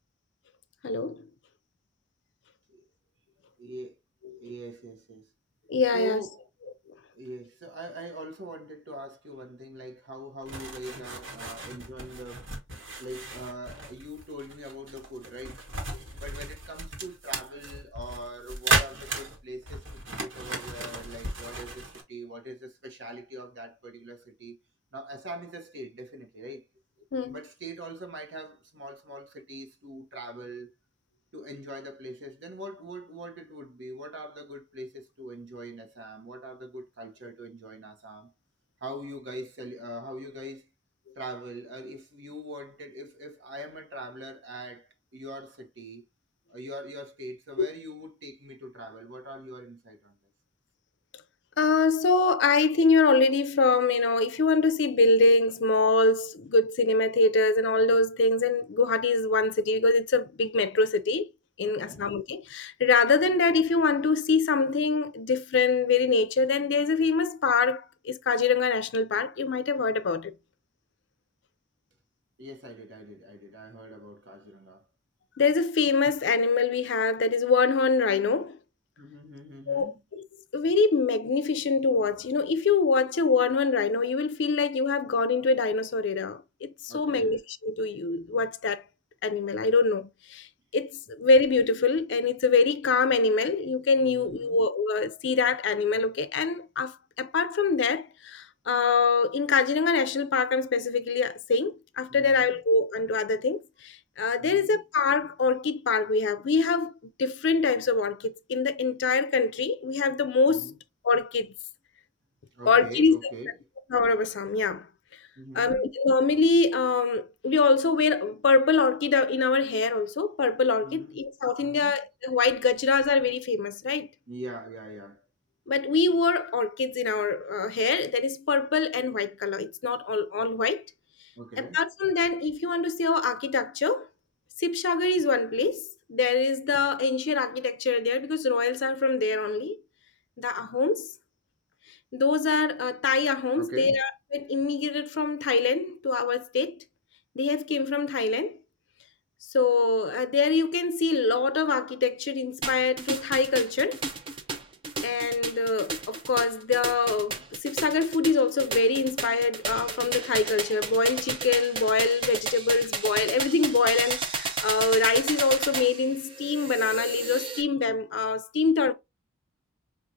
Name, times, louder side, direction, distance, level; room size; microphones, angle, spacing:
voice 1, 0.8-1.2 4.2-4.4 5.7-6.2 27.1-27.4 51.6-61.3 61.6-70.3 75.4-78.6 79.7-80.2 80.5-88.8 89.2-90.5 90.7-106.9 107.2-110.7 111.0-111.5 112.7-113.5 113.9-114.9 115.5-124.1 125.7-130.8 131.6-134.1 134.6-139.8 140.4-141.1 142.1-146.8 147.4-148.6 149.5-154.0 155.0-168.9, left 4 dB, 65° left, 0.4 m, -24 dB
voice 2, 3.6-4.0 4.4-5.3 5.9-6.4 7.1-12.5 13.0-15.6 16.1-24.6 24.9-26.6 27.2-30.7 31.3-38.3 38.8-40.7 41.1-46.0 46.5-50.2 61.6-62.1 72.4-74.8 79.0-79.9 86.9-87.4 94.0-94.6 102.1-102.6 104.4-104.8 110.5-110.8 112.5-113.6 115.4-115.8 120.8-121.2 121.6-121.9 124.3-125.2 131.4-131.8 143.5-144.0, equal, 65° right, 1.0 m, -42 dB
sound 1, 10.5-22.0, right 2 dB, 85° right, 1.4 m, -34 dB
sound 2, 152.6-167.6, right 4 dB, 25° right, 0.5 m, -33 dB
6.1 x 2.4 x 2.7 m
head